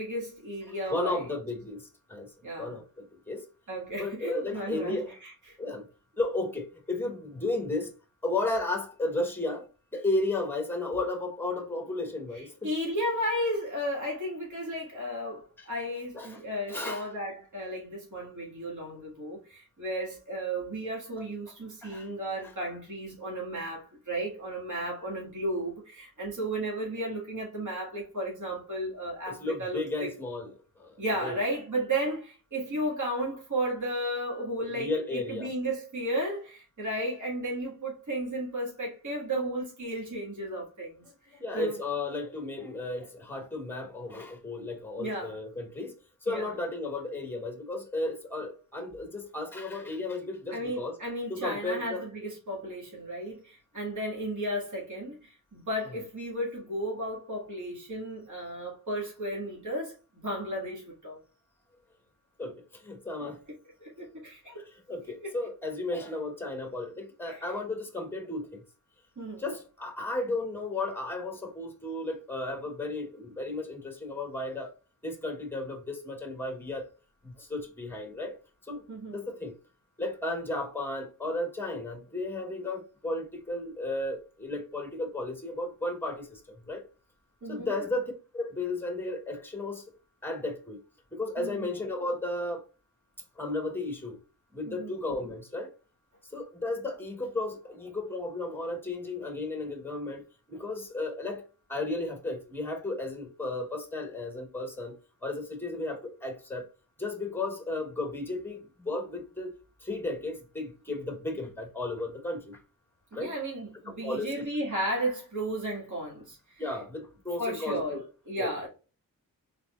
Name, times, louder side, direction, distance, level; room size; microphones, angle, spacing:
voice 1, 0.0-1.3 2.4-2.8 3.7-5.6 12.3-30.1 31.0-41.0 41.3-41.8 45.0-45.3 46.3-46.5 50.5-61.2 63.2-63.3 63.8-64.6 65.2-65.3 67.3-67.5 69.2-69.4 78.9-79.2 87.4-87.7 91.4-91.7 94.7-94.9 113.1-116.6 117.4-118.7, right 1 dB, 55° right, 1.7 m, -34 dB
voice 2, 0.8-2.3 2.6-3.4 4.0-5.1 5.6-5.9 6.2-7.9 8.2-9.7 9.9-12.7 15.6-15.7 16.1-16.4 16.7-17.1 21.2-21.3 21.8-22.1 29.3-30.9 31.2-31.3 34.6-35.5 41.4-45.9 46.2-51.0 51.3-52.0 62.4-63.4 64.9-68.6 69.4-74.7 75.0-76.9 77.2-78.3 78.6-78.8 79.1-79.5 80.0-86.8 87.5-89.8 90.2-90.8 91.1-92.6 93.4-94.2 94.5-95.7 96.3-100.2 100.5-101.4 101.7-104.9 105.2-106.7 107.0-109.5 109.8-112.6 113.1-113.3 114.0-114.5 116.6-118.0 118.4-118.7, left 2 dB, 5° left, 1.0 m, -34 dB
4.2 x 3.7 x 2.3 m
wide cardioid pair, 105°, 36 cm